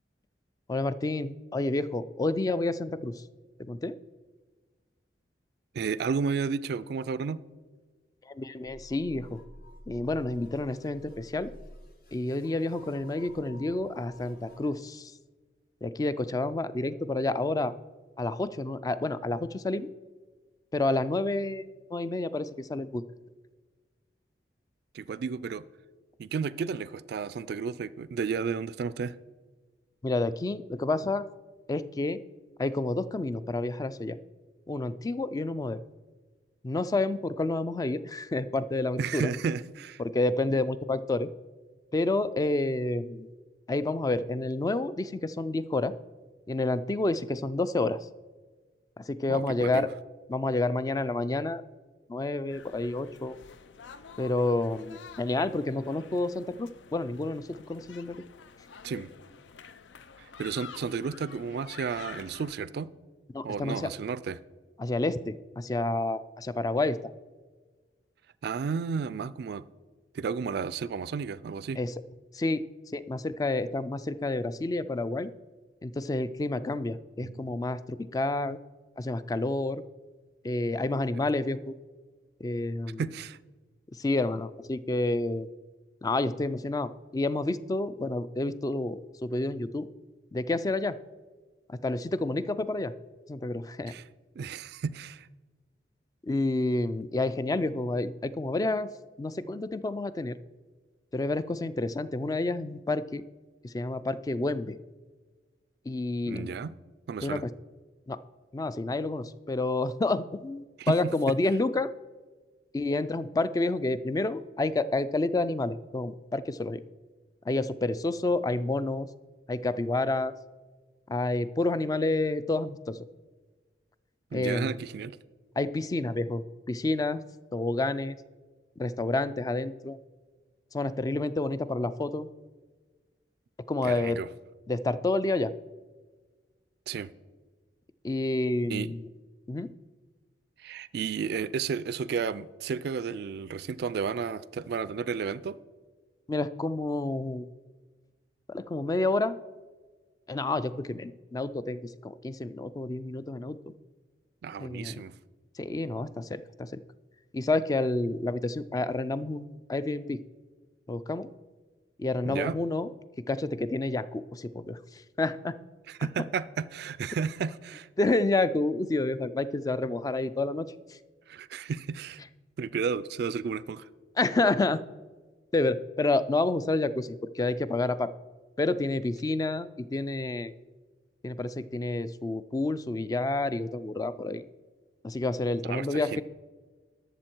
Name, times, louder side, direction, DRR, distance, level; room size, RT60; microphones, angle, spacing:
voice 1, 0.7-3.1 3.6-3.9 8.3-9.4 9.9-11.5 12.1-15.1 15.8-17.7 18.2-19.9 20.7-23.0 30.0-31.2 31.7-32.2 32.6-34.2 34.7-35.8 36.6-39.3 40.0-41.3 41.9-43.3 43.7-45.9 46.5-48.0 49.0-49.9 50.3-51.6 52.1-53.4 54.2-58.2 63.3-63.9 64.8-67.0 71.8-71.9 72.3-72.6 72.9-75.3 75.8-78.6 79.0-79.8 80.4-81.7 82.4-83.0 83.9-85.5 86.0-89.9 90.3-91.0 91.7-92.9 93.3-93.9 96.2-98.9 99.2-100.4 101.1-103.2 103.6-104.8 105.9-106.5 107.2-107.4 108.1-108.2 108.5-111.9 112.7-116.8 117.5-119.1 119.5-120.3 121.1-123.0 124.3-124.7 125.6-127.2 127.5-128.2 128.8-130.0 130.7-132.3 133.7-134.2 134.7-135.5 138.0-139.0 139.5-139.7 146.3-147.4 148.5-149.4 150.3-153.6 154.6-155.0 155.6-156.7 157.3-160.2 160.9-161.3 162.0-162.9 163.3-164.8 165.2-165.6 168.0-170.7 174.2-174.8 175.5-178.1 178.6-180.5 181.2-184.4 185.0-186.2, left 2 dB, 20° left, 15 dB, 0.3 m, -29 dB
voice 2, 5.7-7.4 24.9-25.6 26.2-29.2 39.0-40.0 49.3-49.9 58.8-59.1 60.4-62.9 63.4-64.4 68.4-69.6 70.1-71.8 77.2-77.4 83.0-83.4 93.9-94.0 94.4-95.3 106.3-106.7 107.1-107.4 110.8-111.0 124.3-125.2 133.8-134.3 136.9-137.1 138.7-138.9 140.6-145.6 154.4-155.1 162.2-162.6 165.9-167.9 171.3-172.2 172.6-173.9 185.6-186.2, right 6 dB, 65° right, 18 dB, 0.3 m, -32 dB
sound 1, 8.6-14.8, left 1 dB, 55° left, 1.3 m, -51 dB
sound 2, 52.5-62.6, left 6 dB, 90° left, 0.5 m, -49 dB
12.0 x 7.1 x 4.5 m, 1.4 s
head